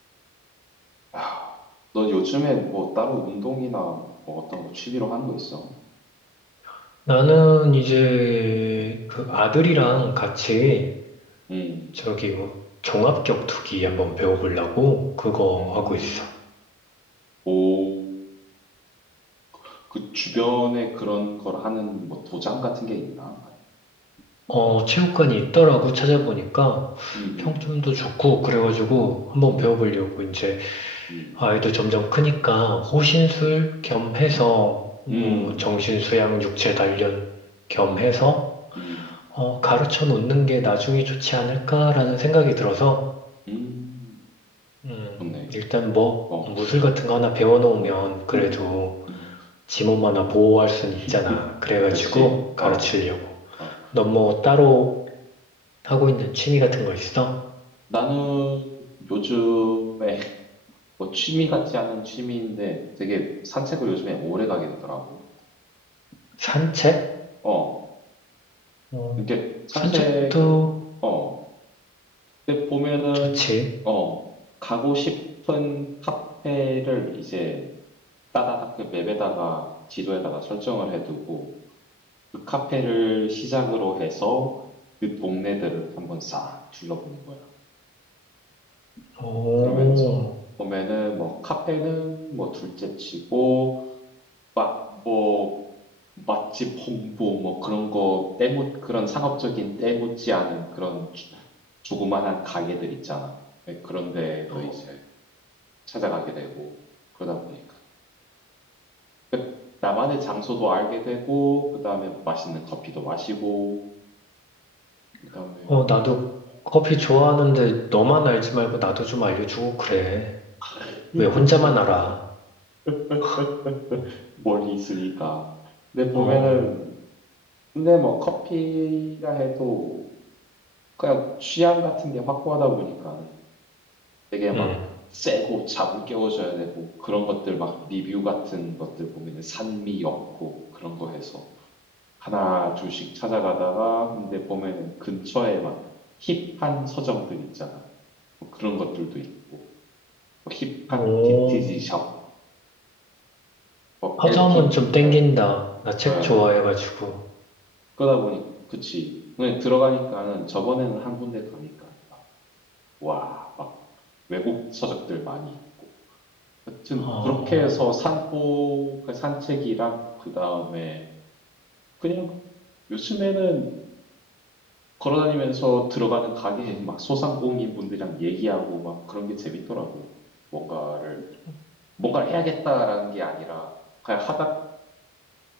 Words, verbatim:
너 요즘에 뭐 따로 운동이나 뭐 어떤 거 취미로 하는 거 있어? 나는 이제 그 아들이랑 같이 음, 저기 뭐 종합격투기 한번 배워보려고 그거 하고 있어. 음, 오, 그 주변에 그런 걸 하는 뭐 도장 같은 게 있나? 어, 체육관이 있더라고 찾아보니까 음, 음, 평점도 좋고 그래가지고 한번 배워보려고 이제 음, 아이도 점점 크니까 호신술 겸 해서 뭐 음, 정신수양 육체 단련 겸 해서 음, 어, 가르쳐 놓는 게 나중에 좋지 않을까라는 생각이 들어서 음, 음, 좋네. 일단 뭐 어, 무술 같은 거 하나 배워놓으면 음, 그래도 음, 지 몸 하나 보호할 수는 있잖아. 그치. 그래가지고 어, 가르치려고. 어. 넌 뭐 따로 하고 있는 취미 같은 거 있어? 나는 요즘에 뭐 취미 같지 않은 취미인데 되게 산책을 요즘에 오래 가게 되더라고. 산책? 어, 어, 이렇게 산책을, 산책도 어, 근데 보면은, 좋지. 어, 가고 싶은 카페를 이제 따다닥 그 맵에다가 지도에다가 설정을 해두고 그 카페를 시작으로 해서 그 동네들을 한번 싹 둘러보는 거야. 오, 그러면서 보면은 뭐 카페는 뭐 둘째 치고 막 뭐 맛집 홍보 뭐 그런 거 때묻 그런 상업적인 때묻지 않은 그런 조- 조그만한 가게들 있잖아. 네, 그런 데도 이제 찾아가게 되고 그러다 보니까 그 나만의 장소도 알게 되고 그다음에 맛있는 커피도 마시고 그다음에 어, 나도 커피 좋아하는데 너만 알지 말고 나도 좀 알려주고 그래. 왜 혼자만 알아? 멀리 있으니까. 근데 어, 보면은 근데 뭐 커피라 해도 그냥 취향 같은 게 확고하다 보니까 되게 막 응. 세고 잠을 깨워줘야 되고 그런 것들 막 리뷰 같은 것들 보면은 산미 없고 그런 거 해서 하나 둘씩 찾아가다가 근데 보면은 근처에 막 힙한 서점들 있잖아. 뭐 그런 것들도 있고 뭐 힙한 빈티지 오, 샵, 뭐 서점은 좀 엘피, 예, 땡긴다. 나 책 예. 좋아해가지고. 그러다 보니 그치. 근데 들어가니까는 저번에는 한 군데 가니까 막, 와, 막 외국 서적들 많이 있고. 하여튼 그렇게 해서 어, 산보 그 산책이랑 그 다음에 그냥 요즘에는 걸어다니면서 들어가는 가게에 막 소상공인 분들이랑 얘기하고 막 그런 게 재밌더라고. 뭔가를 뭔가를 해야겠다라는 게 아니라 그냥 하다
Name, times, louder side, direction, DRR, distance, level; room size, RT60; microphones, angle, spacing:
voice 1, 1.1-1.5 1.9-5.7 9.2-9.3 11.5-11.9 15.6-16.2 17.5-18.2 19.6-23.5 27.1-27.6 29.5-29.6 31.1-31.3 33.4-33.5 34.3-34.4 35.1-35.7 37.8-38.1 38.8-39.1 43.5-44.2 45.2-45.5 46.3-46.4 47.8-47.9 48.3-48.5 49.1-49.3 51.0-51.4 52.0-52.3 52.6-52.9 53.6-53.9 57.9-58.7 59.1-60.3 61.1-65.2 67.4-67.7 69.3-69.4 69.7-70.6 71.0-71.3 72.5-73.5 73.8-74.2 74.6-75.1 75.5-76.1 76.4-77.7 78.3-81.5 82.5-84.5 85.0-87.4 89.6-90.3 90.6-93.7 94.6-95.5 96.3-101.4 101.8-103.3 103.7-105.0 105.9-106.7 107.2-107.6 109.8-113.8 115.3-115.7 120.6-121.4 122.9-123.5 123.9-125.5 125.9-126.9 127.7-130.0 131.0-133.3 134.3-134.7 135.1-140.1 140.4-141.4 142.2-145.7 146.2-147.8 148.5-149.2 149.5-149.6 150.5-152.0 154.0-154.6 155.0-155.2 156.0-156.4 158.0-158.4 158.7-159.1 159.4-161.9 163.0-163.6 164.3-165.5 166.8-170.0 170.3-171.0 172.0-172.3 172.9-173.6 175.0-180.0 180.5-181.2 182.0-183.7 184.0-184.4, equal, 5° left, -4 dB, 1.2 m, -25 dB
voice 2, 7.1-10.9 11.9-12.5 12.8-16.3 24.5-37.2 37.7-38.4 38.7-43.0 44.8-46.2 46.4-49.4 49.7-52.3 52.6-54.9 55.8-57.3 66.4-67.0 68.9-69.2 69.7-70.0 70.3-70.8 73.3-73.7 89.2-90.3 104.5-104.7 115.6-116.2 116.7-120.3 121.2-122.2 123.2-123.4 126.2-126.6 134.5-134.8 150.9-151.7 154.2-157.2 167.0-167.6, left 1 dB, 25° left, 4 dB, 0.9 m, -20 dB
16.0 x 5.7 x 2.6 m, 0.86 s
head